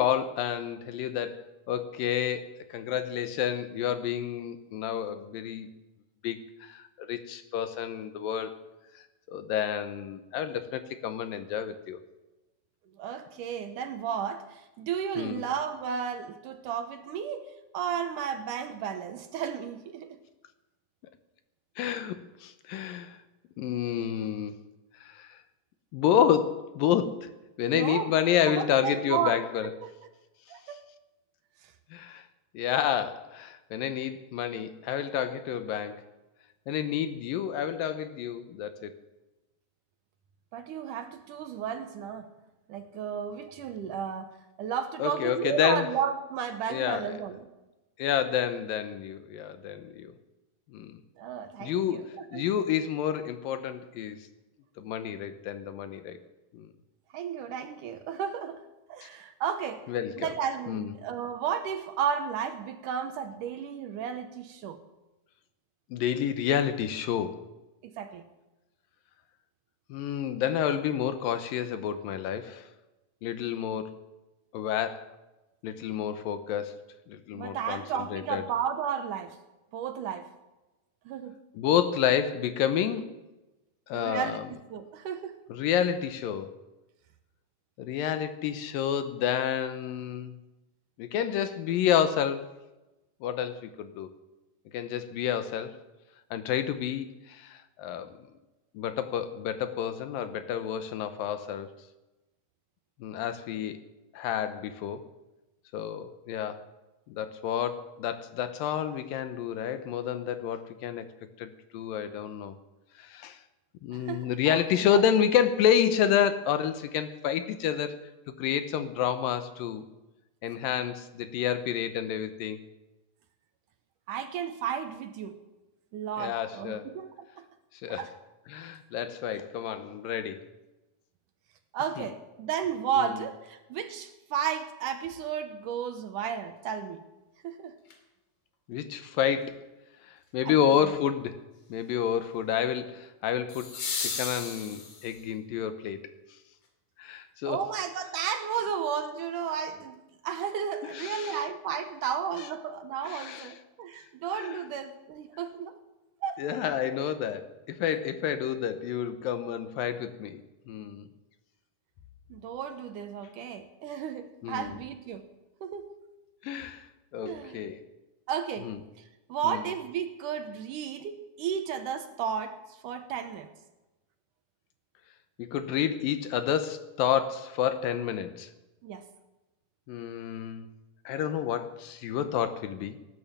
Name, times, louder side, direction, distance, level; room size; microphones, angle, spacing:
voice 1, 0.0-5.7 6.2-8.6 9.3-12.0 15.2-15.4 21.8-23.2 23.6-24.6 25.0-25.3 25.9-27.3 27.6-29.7 31.9-32.2 32.5-36.0 36.7-38.9 45.0-45.9 46.7-47.2 48.0-50.1 50.7-51.0 51.6-54.3 54.8-56.2 56.5-56.7 59.0-59.1 59.9-60.3 60.7-60.9 65.9-67.4 69.9-72.7 73.2-74.0 74.5-75.1 75.6-78.5 81.5-83.1 83.9-84.5 85.5-86.6 87.8-90.4 91.0-92.4 93.2-94.1 94.7-95.8 96.3-98.2 98.7-101.7 103.0-103.8 104.1-105.0 105.7-106.6 107.1-111.1 111.4-112.5 113.0-113.4 113.8-118.0 118.4-119.8 120.4-122.6 126.2-126.9 127.8-128.1 128.5-130.4 132.0-132.1 133.0-133.1 138.7-139.6 140.1-141.4 141.7-143.7 144.0-146.0 147.0-147.6 150.9-151.4 152.4-152.5 153.1-153.5 154.4-154.6 156.4-161.1 164.4-164.8 166.4-166.9 167.1-167.8 168.6-168.8 169.4-169.6 175.4-178.5 179.9-180.7 181.1-183.0, left 9 dB, 80° left, 2.7 m, -29 dB
voice 2, 13.0-17.5 17.7-20.2 27.7-28.1 28.5-29.9 30.5-30.8 40.5-42.3 42.7-44.3 44.6-47.5 51.2-52.4 57.1-58.6 58.9-59.8 60.2-64.8 67.8-68.2 77.3-79.4 79.7-80.3 81.1-81.4 83.9-84.4 84.7-85.4 113.9-115.0 124.1-125.4 125.9-127.1 127.4-127.5 127.9-128.1 131.7-137.0 137.4-137.8 140.4-140.5 140.8-140.9 147.5-155.7 156.2-156.5 162.3-165.3 165.6-166.0 167.2-167.6 168.3-168.7 169.3-173.5 178.8-179.1, right 8 dB, 70° right, 2.3 m, -33 dB
sound 1, 137.9-138.0 143.5-145.3 147.5-147.6, left 5 dB, 60° left, 3.7 m, -34 dB
18.0 x 11.0 x 7.3 m
omnidirectional pair, 4.1 m